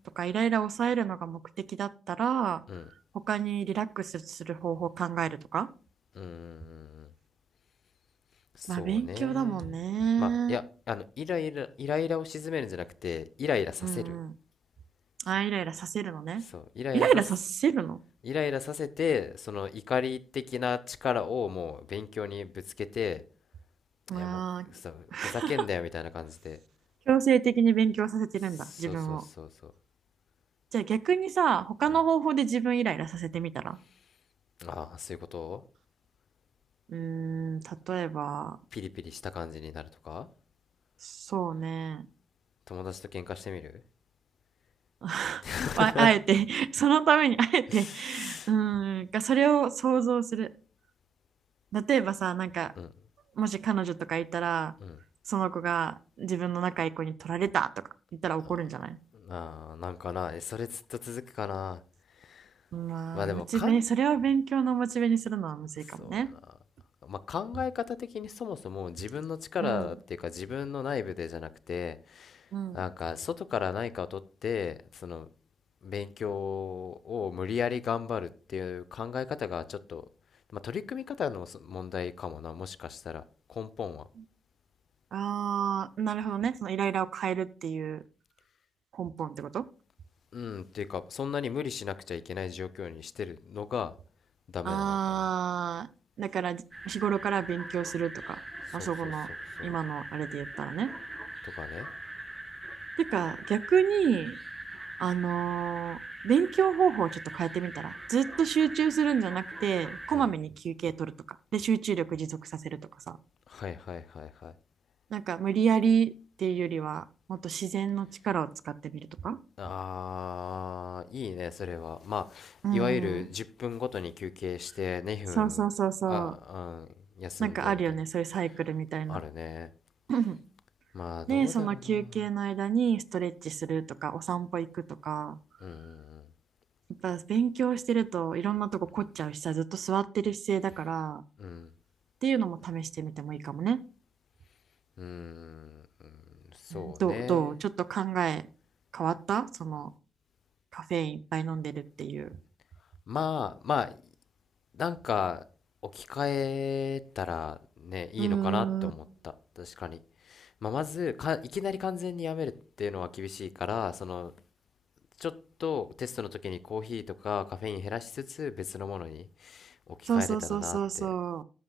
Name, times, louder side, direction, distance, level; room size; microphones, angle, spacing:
voice 1, 0.2-2.6 3.3-5.7 8.7-10.6 13.8-14.3 15.3-16.4 16.9-18.0 24.1-24.7 25.1-25.5 27.1-29.2 30.7-33.8 36.9-38.6 41.0-42.1 45.0-45.4 45.7-50.5 51.7-52.7 53.4-54.7 55.3-57.7 58.2-59.0 62.7-66.3 69.6-69.9 72.5-72.8 85.1-88.0 88.9-89.7 94.6-95.9 96.2-98.4 98.7-99.3 99.6-100.9 103.0-104.4 104.7-106.0 106.2-111.1 111.5-112.8 113.1-113.2 115.1-116.1 116.4-119.4 122.6-123.3 125.4-126.3 127.4-129.2 130.1-130.4 131.3-135.4 137.0-141.2 142.2-143.8 146.7-148.4 148.9-149.9 150.7-152.4 158.2-158.9 170.1-171.4, right 8 dB, 75° right, 0.5 m, -29 dB
voice 2, 6.1-7.1 8.5-9.8 10.2-14.2 16.5-17.2 18.2-23.2 24.1-24.4 24.7-26.6 28.7-29.7 34.6-35.6 38.7-40.3 42.7-43.8 45.4-46.1 47.7-48.5 52.8-52.9 54.8-55.0 58.5-58.6 59.1-61.8 62.2-62.5 63.1-63.8 66.0-66.4 67.0-75.3 75.8-80.0 80.5-83.2 83.5-84.1 90.3-93.9 94.5-95.2 98.7-99.1 99.5-99.7 101.4-101.9 110.1-110.3 113.5-114.5 119.6-125.6 126.1-126.9 127.2-127.8 129.1-129.7 130.9-132.1 135.6-136.3 141.4-141.7 145.0-146.2 146.5-147.6 153.1-153.9 154.7-155.4 155.8-159.0 159.6-160.0 160.2-162.5 162.8-164.3 165.2-165.3 165.6-171.1, left 7 dB, 75° left, 0.6 m, -35 dB
sound 1, 96.7-110.2, right 1 dB, 25° right, 3.0 m, -42 dB
13.0 x 11.0 x 2.3 m
cardioid pair, 65°, 0 cm